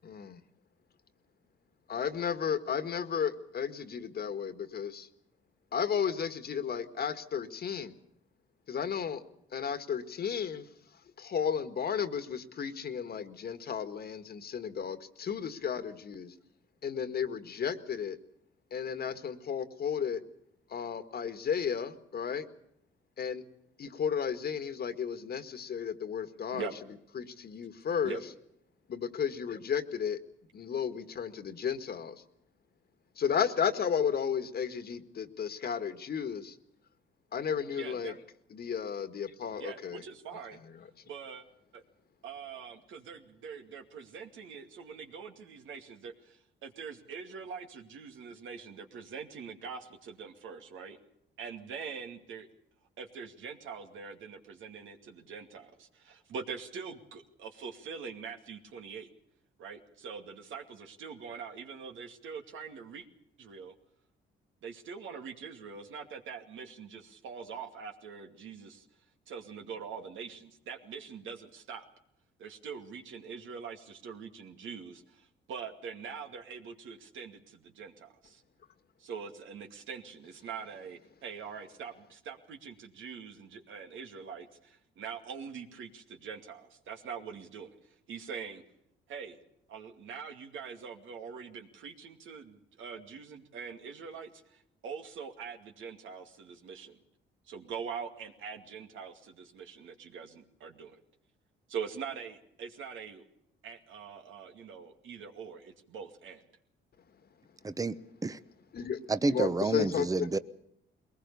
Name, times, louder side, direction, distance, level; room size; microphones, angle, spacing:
voice 1, 0.0-0.4 1.9-5.1 5.7-7.9 8.7-9.2 9.5-10.7 11.2-16.3 16.8-18.2 18.7-20.2 20.7-22.5 23.2-23.4 23.8-26.7 27.1-28.2 28.9-30.2 30.5-32.2 33.2-36.6 37.3-38.1 38.5-40.0 40.7-40.8 108.7-109.0 109.3-110.3, left 7 dB, 50° left, 1.8 m, -33 dB
voice 2, 37.8-38.2 39.6-40.6 41.1-41.4 41.7-41.8 42.2-51.0 51.4-52.5 53.0-59.1 59.6-63.1 63.4-63.7 64.6-68.9 69.3-71.9 72.4-78.4 79.0-87.8 88.1-88.6 89.1-89.4 89.7-97.0 97.5-101.0 101.7-103.3 103.6-106.4, right 6 dB, 75° right, 2.4 m, -43 dB
voice 3, 107.6-108.0 108.2-108.4 109.1-110.4, right 3 dB, 15° right, 1.0 m, -29 dB
22.0 x 19.5 x 7.0 m
cardioid pair, 90°, 20 cm